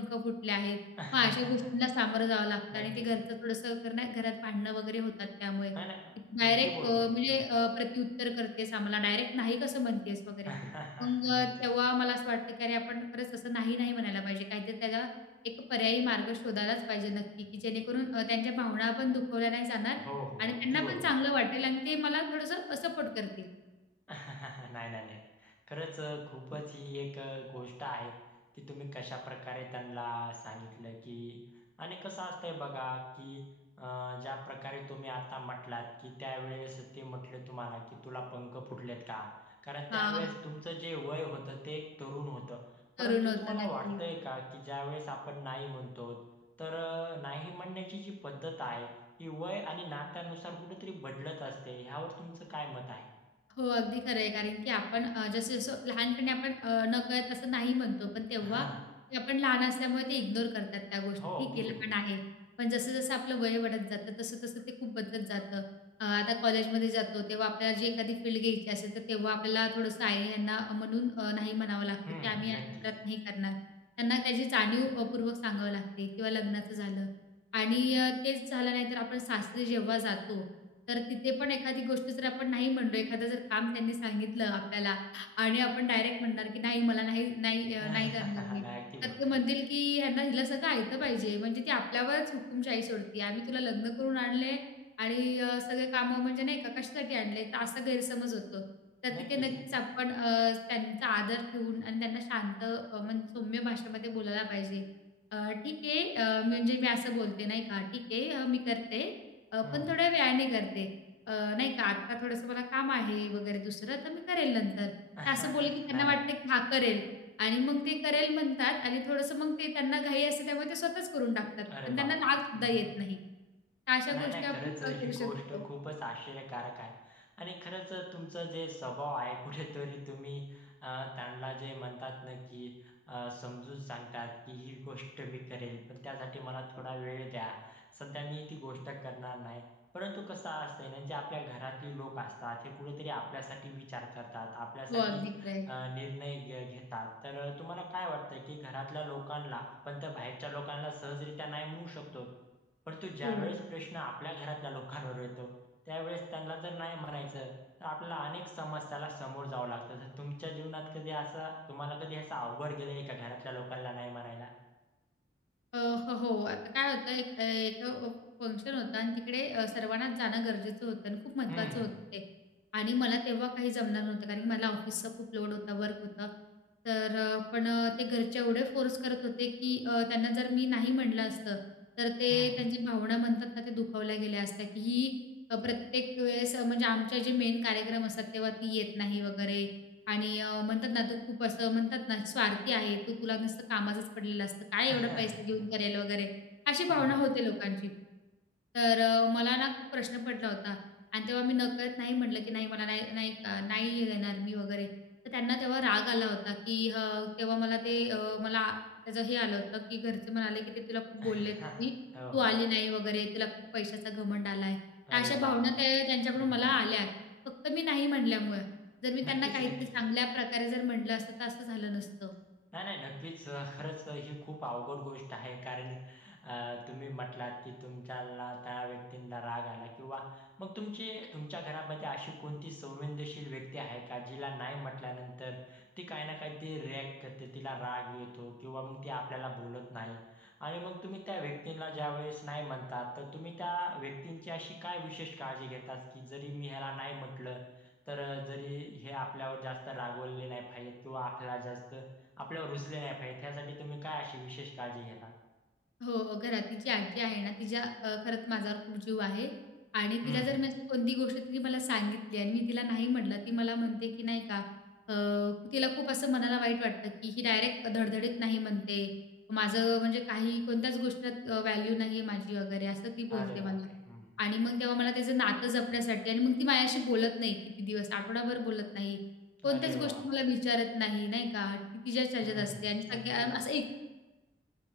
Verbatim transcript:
पंख फुटले आहेत. मग अशा गोष्टींना सामोरं जावं लागतं आणि ते नक्कीच. घरचं थोडंसं कर नाही घरात भांडणं वगैरे होतात त्यामुळे. नाही, नाही. अगदी डायरेक्ट अ, बरोबर. म्हणजे अ, प्रत्युत्तर करतेस आम्हाला डायरेक्ट नाही कसं म्हणतेस वगैरे. मग अ, अच्छा. तेव्हा मला असं वाटतं, की अरे आपण खरंच असं नाही, नाही म्हणायला पाहिजे. काहीतरी त्याला एक पर्यायी मार्ग शोधायलाच पाहिजे नक्की, की जेणेकरून अ, त्यांच्या भावना पण दुखवल्या नाही जाणार हो, हो. आणि अगदी त्यांना पण बरोबर. चांगलं वाटेल आणि ते मला थोडंसं सपोर्ट करतील. नाही, नाही, नाही. खरंच अ, खूपच ही एक अ, गोष्ट आहे, की तुम्ही कशाप्रकारे त्यांना सांगितलं, की आणि कसं असतंय बघा, की अ, ज्या प्रकारे तुम्ही आता म्हटलात, की त्यावेळेस ते म्हटले तुम्हाला, की "तुला पंख फुटलेत का?" कारण हां, त्यावेळेस तुमचं जे वय होतं ते एक तरुण होतं. तरुण परंतु होतं तुम्हाला नक्कीच. वाटतंय का, की ज्यावेळेस आपण नाही म्हणतो, तर अ, नाही म्हणण्याची जी पद्धत आहे, ही वय आणि नात्यानुसार कुठेतरी बदलत असते. ह्यावर तुमचं काय मत आहे? हो, अगदी खरं आहे. कारण की आपण अ, जसं-जसं लहानपणी आपण अ, नकळत असं नाही म्हणतो, पण तेव्हा हां. ते आपण लहान असल्यामुळे ते इग्नोर करतात त्या गोष्टी. हो, ठीक अगदी आहे, लहान बरोबर. आहे. पण जसं-जसं आपलं वय वाढत जातं, तसं-तसं ते खूप बदलत जातं. अ, आता कॉलेजमध्ये जातो, तेव्हा आपल्याला जी एखादी फील्ड घ्यायची असेल, तर तेव्हा आपल्याला थोडंसं आई यांना म्हणून अ, नाही म्हणावं लागतं, की हं, आम्ही या क्षेत्रात नक्कीच. नाही करणार. त्यांना त्याची जाणीव अ, पूर्वक सांगावं लागते किंवा लग्नाचं झालं आणि अ, तेच झालं नाही तर आपण सासरी जेव्हा जातो, तर तिथे पण एखादी गोष्ट जर आपण नाही म्हणलो, एखादं जर काम त्यांनी सांगितलं आपल्याला आणि आपण डायरेक्ट म्हणणार, की "नाही, मला नाही नाही अ, नाही करणार मी." नाही, अगदी तर ते बरोबर. म्हणतील, की "ह्यांना हिला सगळं आयतं पाहिजे." म्हणजे ती आपल्यावरच हुकूमशाही सोडते. आम्ही तुला लग्न करून आणले आणि अ, सगळे कामं म्हणजे नाही का कशासाठी आणले? तर असा गैरसमज होतो. तर तिथे नक्कीच, नक्कीच नक्कीच. आपण अ, त्यांचा आदर ठेवून आणि त्यांना शांत अ, म्हणजे सौम्य भाषेमध्ये बोलायला पाहिजे. अ, "ठीक आहे, अ, म्हणजे मी असं बोलते नाही का, ठीक आहे, अ, मी करते, अ, पण हं. थोड्या वेळाने करते. अ, नाही का आत्ता थोडंसं मला काम आहे वगैरे दुसरं, तर मी करेल नंतर." तर असं बोललं की त्यांना नाही, नाही. वाटतं की हां, करेल आणि मग ते करेल म्हणतात आणि थोडंसं मग ते त्यांना घाई असते त्यामुळे ते स्वतःच करून टाकतात. अरे पण त्यांना बापरे! रागसुद्धा येत हं. नाही. तर अशा नाही, नाही. गोष्टी आपण खरंच अ, ही करू गोष्ट शकतो. खूपच आश्चर्यकारक आहे. आणि खरंच तुमचं जे स्वभाव आहे कुठेतरी तुम्ही अ, त्यांना जे म्हणतात ना, की अ, समजून सांगतात, की ही गोष्ट मी करेल, पण त्यासाठी मला थोडा वेळ द्या. सध्या मी ती गोष्ट करणार नाही. परंतु कसं असतंय ना, जे आपल्या घरातली लोक असतात, हे कुठेतरी आपल्यासाठी विचार करतात, हो, आपल्यासाठी अगदी खरं आहे. अ, निर्णय घे घेतात. तर अ, तुम्हाला काय वाटतं, की घरातल्या लोकांना आपण तर बाहेरच्या लोकांना सहजरित्या नाही म्हणू शकतो. परंतु हो. ज्यावेळेस प्रश्न आपल्या घरातल्या लोकांवर येतो, त्यावेळेस त्यांना जर नाही म्हणायचं, तर आपल्याला अनेक समस्याला समोर जावं लागतं. तर तुमच्या जीवनात कधी असं तुम्हाला कधी असं अवघड गेलंय का घरातल्या लोकांना नाही म्हणायला? अ, हो, हो. आता काय होतं एक अ, एक अ, फंक्शन होतं आणि तिकडे अ, सर्वांनाच जाणं गरजेचं होतं आणि खूप हं, महत्त्वाचं हं. होतं ते. आणि मला तेव्हा काही जमणार नव्हतं कारण की मला ऑफिसचा खूप लोड होता, वर्क होतं. तर अ, पण अ, ते घरचे एवढे फोर्स करत होते, की अ, त्यांना जर मी नाही म्हटलं असतं, तर ते हं, त्यांच्या भावना म्हणतात ना, ते दुखावल्या गेल्या असत्या, की ही अ, प्रत्येक वेळेस अ, म्हणजे आमचे जे मेन कार्यक्रम असतात तेव्हा ती येत नाही वगैरे आणि अ, म्हणतात ना, तू खूप असं म्हणतात ना, स्वार्थी आहे. तू तुला नुसतं कामाचंच पडलेलं असतं. काय एवढे पैसे घेऊन करेल वगैरे, अशी भावना हं. होते लोकांची. तर अ, मला ना खूप प्रश्न पडला होता आणि तेव्हा मी नकळत नाही म्हटलं, की नाही मला नाही नाही का नाही देणार मी वगैरे. तर त्यांना तेव्हा राग आला होता, की हं, तेव्हा मला ते अ, मला त्याचं हे आलं होतं, की घरचे म्हणाले, की "ते तुला खूप बोललेत, की हो, तू हो. आली नाही वगैरे, तुला खूप पैशाचा घमंड आलाय." तर अरे अशा भावना बापरे! ते त्यांच्याकडून मला हं. आल्या. फक्त मी नाही म्हणल्यामुळे. जर मी त्यांना नक्कीच, काहीतरी नक्कीच. चांगल्या प्रकारे जर म्हटलं असतं, तर असं झालं नसतं. नाही, नाही. नक्कीच अ, खरंच अ, ही खूप अवघड गोष्ट आहे. कारण अ, तुम्ही म्हटलात, की तुमच्याला त्या व्यक्तींना राग आला किंवा मग तुमची तुमच्या घरामध्ये अशी कोणती संवेदनशील व्यक्ती आहे का, जिला नाही म्हटल्यानंतर ती काही ना काहीतरी रिएक्ट करते, तिला राग येतो किंवा मग ती आपल्याला बोलत नाही आणि मग तुम्ही त्या व्यक्तीला ज्यावेळेस नाही म्हणतात, तर तुम्ही त्या व्यक्तींची अशी काय विशेष काळजी घेतात, की जरी मी ह्याला नाही म्हटलं, तर अ, जरी हे आपल्यावर जास्त रागवले नाही पाहिजेत किंवा आपल्याला जास्त आपल्यावर रुसले नाही पाहिजेत, ह्यासाठी तुम्ही काय अशी विशेष काळजी घेता? हो, घरातली जी आजी आहे ना, तिच्या अ, खरंच माझ्यावर खूप जीव आहे आणि तिला हं, जर हं. मी अशी कोणती गोष्ट तिने मला सांगितली आणि मी तिला नाही म्हटलं, ती मला म्हणते, की नाही का अ, तिला खूप असं मनाला वाईट वाटतं, की ही डायरेक्ट धडधडीत नाही म्हणते. माझं म्हणजे काही कोणत्याच गोष्टीत अ, व्हॅल्यू नाहीये माझी वगैरे असं ती अरे बोलते मला. बापरे! हं. आणि मग तेव्हा मला त्याचं नातं जपण्यासाठी आणि मग ती माझ्याशी बोलत नाही किती दिवस, आठवडाभर बोलत नाही. कोणत्याच अरे गोष्टी मला बापरे! विचारत नाही, नाही का. ती तिच्याच ह्याच्यात हं, असते हं. आणि अगदी सगळ्या असं बरोबर.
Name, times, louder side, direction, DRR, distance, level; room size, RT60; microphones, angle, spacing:
voice 1, 0.0-0.8 1.1-5.7 6.3-10.5 11.0-15.1 15.7-17.2 17.5-20.0 20.4-23.5 39.9-40.3 43.0-44.0 53.6-58.7 59.1-62.2 62.6-64.5 64.8-65.6 66.0-72.0 72.2-73.6 74.0-77.1 77.5-80.4 80.9-88.6 89.0-94.6 95.0-98.6 99.0-104.8 105.3-109.1 109.5-110.9 111.3-114.9 115.3-117.0 117.4-123.2 123.9-124.6 124.8-125.6 144.9-145.7 153.2-153.6 165.7-168.1 168.4-172.2 172.7-176.3 176.8-181.6 182.0-185.1 185.5-189.7 190.1-196.3 196.7-197.9 198.7-200.8 201.1-204.9 205.3-208.7 209.1-211.9 212.3-214.8 215.1-217.1 217.6-218.6 219.0-222.3 256.0-259.5 259.9-264.6 265.1-269.1 269.5-273.9 274.4-279.2 279.6-283.8, left 5 dB, 70° left, 7 dB, 0.4 m, -32 dB
voice 2, 1.0-1.5 2.7-3.1 5.7-6.9 7.3-7.5 10.5-11.5 20.0-21.1 24.1-28.1 28.5-31.4 31.8-33.4 33.8-42.6 43.0-46.2 46.6-48.9 49.2-53.1 58.4-58.8 61.2-61.9 72.1-72.8 87.8-89.4 99.1-99.6 109.6-109.9 115.2-116.2 121.7-122.1 122.5-122.7 124.1-139.6 139.9-152.3 152.9-155.5 155.9-157.5 157.8-164.5 171.5-172.0 182.3-182.6 194.9-195.7 196.9-197.1 211.2-211.7 212.1-212.5 215.1-215.6 216.3-216.8 219.2-219.7 222.7-252.1 252.4-255.3 260.2-260.6 273.3-274.4 279.6-280.2 282.4-283.7, equal, 10° left, 0 dB, 0.5 m, -42 dB
4.6 x 3.1 x 3.4 m, 1.1 s
head